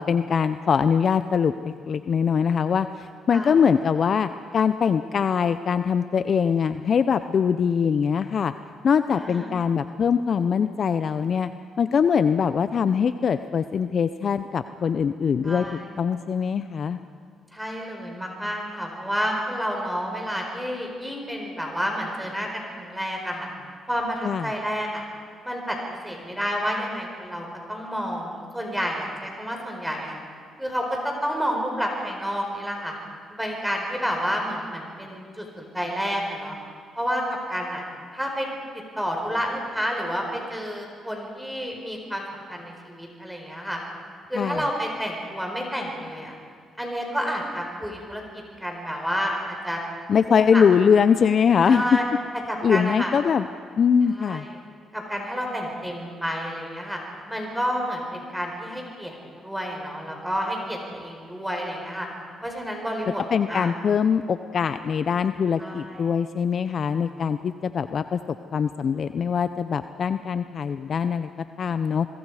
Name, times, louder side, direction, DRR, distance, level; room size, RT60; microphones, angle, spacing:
voice 1, 0.0-8.5 8.8-11.5 11.8-15.6 16.0-17.0 24.2-24.5 44.3-44.6 50.1-52.0 52.6-53.5 53.8-54.4 63.3-71.3 71.6-72.1, left 6 dB, 50° left, 11 dB, 0.6 m, -22 dB
voice 2, 9.1-9.5 15.4-15.9 17.5-23.5 23.9-25.0 25.4-30.1 30.6-32.9 33.3-36.6 36.9-37.8 38.1-38.5 39.0-43.8 44.3-46.3 46.8-48.2 48.6-49.8 50.5-50.6 51.6-52.0 52.5-53.1 54.1-54.6 54.9-57.0 57.3-62.1 62.4-63.2 63.5-63.7 65.6-66.1, equal, 5° right, 1 dB, 4.7 m, -30 dB
29.0 x 22.0 x 4.9 m, 2.1 s
cardioid pair, 90°, 0 cm